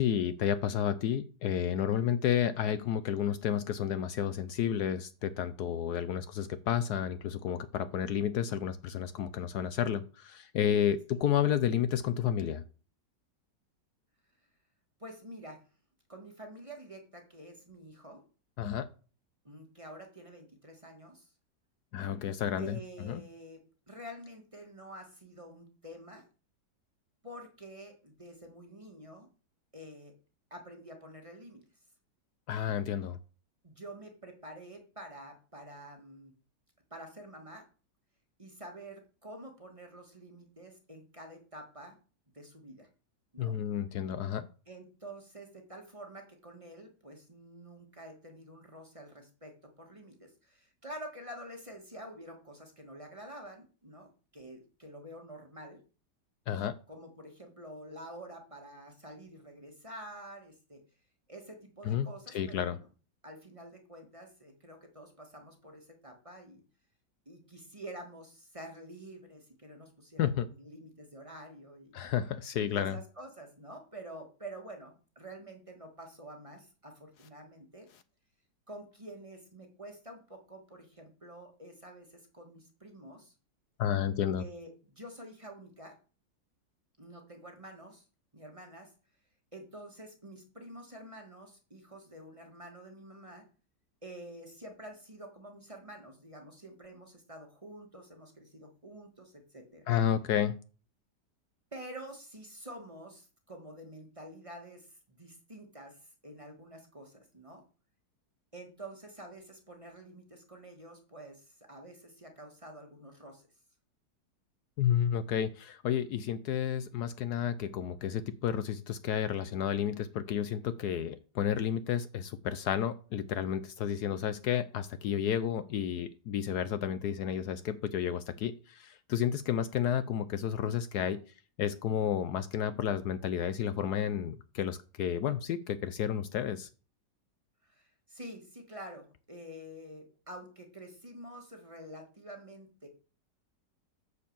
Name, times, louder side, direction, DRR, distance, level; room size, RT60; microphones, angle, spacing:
voice 1, 0.0-12.6 18.6-18.9 21.9-23.2 32.5-33.2 43.4-44.5 56.5-56.8 61.8-62.8 70.2-70.5 71.9-73.0 83.8-84.4 99.9-100.6 114.8-131.2 131.6-136.7, left 9 dB, 70° left, 13 dB, 1.1 m, -31 dB
voice 2, 15.0-15.6 16.1-18.2 19.4-21.3 22.6-26.2 27.2-29.3 29.7-30.1 30.5-31.6 33.6-36.3 36.9-37.7 38.4-42.0 42.3-42.9 43.3-43.6 44.7-55.8 56.9-60.8 61.3-62.9 63.2-66.6 67.2-71.9 72.7-77.9 78.7-83.3 84.4-86.0 87.0-88.0 88.3-88.9 89.5-93.4 94.0-99.9 101.7-107.6 108.5-113.5 137.6-142.9, right 1 dB, 20° right, 3 dB, 1.5 m, -48 dB
8.2 x 4.6 x 7.3 m, 0.36 s
omnidirectional pair, 1.9 m